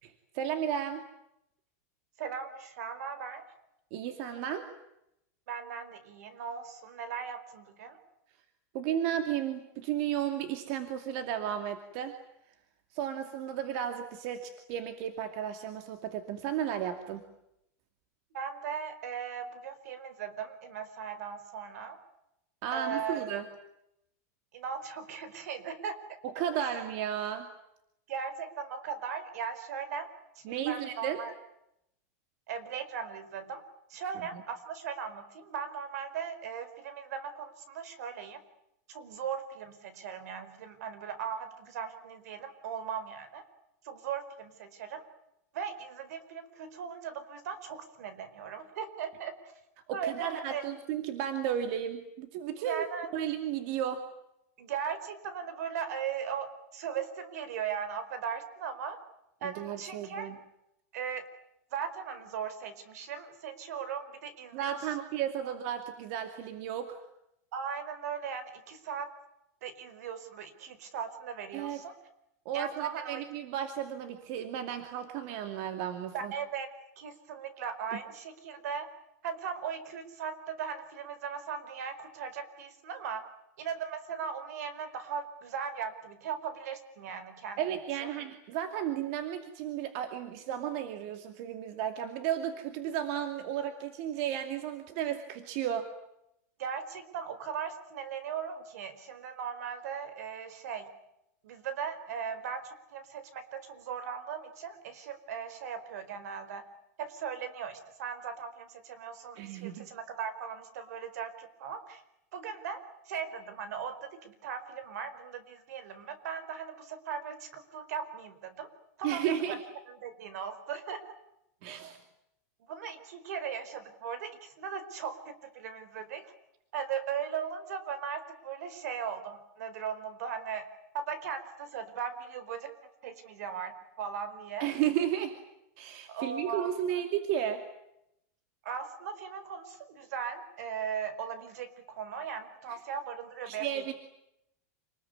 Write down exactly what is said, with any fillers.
Selam İrem. Selam Büşra, ne haber? İyi senden? Benden de iyi. Ne olsun? Neler yaptın bugün? Bugün ne yapayım? Bütün gün yoğun bir iş temposuyla devam etti. Sonrasında da birazcık dışarı çıkıp yemek yiyip arkadaşlarıma sohbet ettim. Sen neler yaptın? Ben de e, bugün film izledim mesaiden sonra. E, Aa, nasıldı? inan çok kötüydü. O kadar mı ya? Gerçekten o kadar. Yani şöyle, Ne şimdi ben izledin? normal e, Blade Runner izledim. Şöyle, aslında şöyle anlatayım. Ben normalde e, film izleme konusunda şöyleyim. Çok zor film seçerim yani. Film hani böyle aa hadi bu güzel film izleyelim olmam yani. Çok zor film seçerim. Ve izlediğim film kötü olunca da bu yüzden çok sinirleniyorum. O Böyle kadar hani haklısın ki ben de öyleyim. Bütün, bütün yani moralim gidiyor. gerçekten hani böyle e, o sövesim geliyor yani affedersin ama. Yani çünkü Gerçekten. e, zaten hani zor seçmişim. Seçiyorum. Bir de Zaten izliyorsun. piyasada da artık güzel film yok. Aynen öyle yani iki saat de izliyorsun böyle iki üç saatini de Evet. veriyorsun. O Yani sen de tamamen o benim gibi başladığını bitirmeden kalkamayanlardan ben mısın? evet kesinlikle aynı şekilde. Hani tam o iki üç saatte de hani film izlemesen dünyayı kurtaracak değilsin ama yine de mesela onun yerine daha güzel bir aktivite yapabilirsin yani kendin Evet yani için. hani zaten dinlenmek için bir a- zaman ayırıyorsun film izlerken. Bir de o da kötü bir zaman olarak geçince yani insan bütün heves kaçıyor. Gerçekten o kadar sinirleniyorum ki şimdi normalde e, şey bizde de e, ben çok film seçmekte çok zorlandığım için eşim e, şey yapıyor genelde. Hep söyleniyor işte sen zaten film seçemiyorsun biz film seçene kadar falan işte böyle cart falan. Bugün de şey dedim hani o dedi ki bir tane film var bunu da izleyelim mi? Ben de hani bu sefer böyle çıkıntılık yapmayayım dedim. Tamam dedim hadi senin dediğin olsun. Bunu iki kere yaşadık bu arada. İkisinde de çok kötü film izledik. Hani öyle olunca ben artık böyle şey oldum. Nedir onun adı hani. Hatta kendisi de söyledi. Ben bir yıl boyunca film seçmeyeceğim artık falan diye. Filmin Allah. konusu neydi ki? Aslında filmin konusu güzel. Ee, olabilecek bir konu. Yani potansiyel barındırıyor benim İşleyebil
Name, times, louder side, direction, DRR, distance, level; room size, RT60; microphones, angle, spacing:
voice 1, 0.0-1.0 3.9-4.6 8.7-12.1 12.9-17.2 22.6-23.4 26.2-27.5 30.4-31.2 34.3-34.4 50.0-52.9 53.1-54.0 59.4-60.4 64.5-67.0 71.5-71.8 72.5-76.3 77.9-78.0 87.6-95.9 109.4-109.9 119.0-119.6 121.6-122.0 134.6-135.3 135.8-137.6 143.5-143.9, right 10 dB, 50° right, 7 dB, 2.5 m, -33 dB
voice 2, 2.2-3.4 5.5-8.0 18.3-22.0 22.7-23.3 24.5-26.0 26.6-26.7 28.1-30.1 30.4-31.3 32.5-33.6 33.9-38.4 38.9-43.4 43.8-45.0 45.5-49.3 49.9-50.6 52.6-53.1 54.6-59.0 59.4-60.3 60.9-61.3 61.7-64.8 65.4-65.5 67.5-69.1 69.6-71.9 72.5-73.2 76.1-76.7 77.0-78.9 79.2-83.2 83.6-87.6 88.0-88.1 96.6-100.9 101.4-106.6 107.0-112.0 112.3-112.8 113.1-118.7 119.0-119.6 119.9-121.0 121.8-121.9 122.7-125.2 125.5-126.3 126.7-130.6 130.9-132.7 133.0-134.7 136.1-137.0 138.6-143.9, right 7 dB, 70° right, 12 dB, 4.6 m, -38 dB
28.0 x 20.5 x 9.6 m, 0.81 s
supercardioid pair, 155°, 9 cm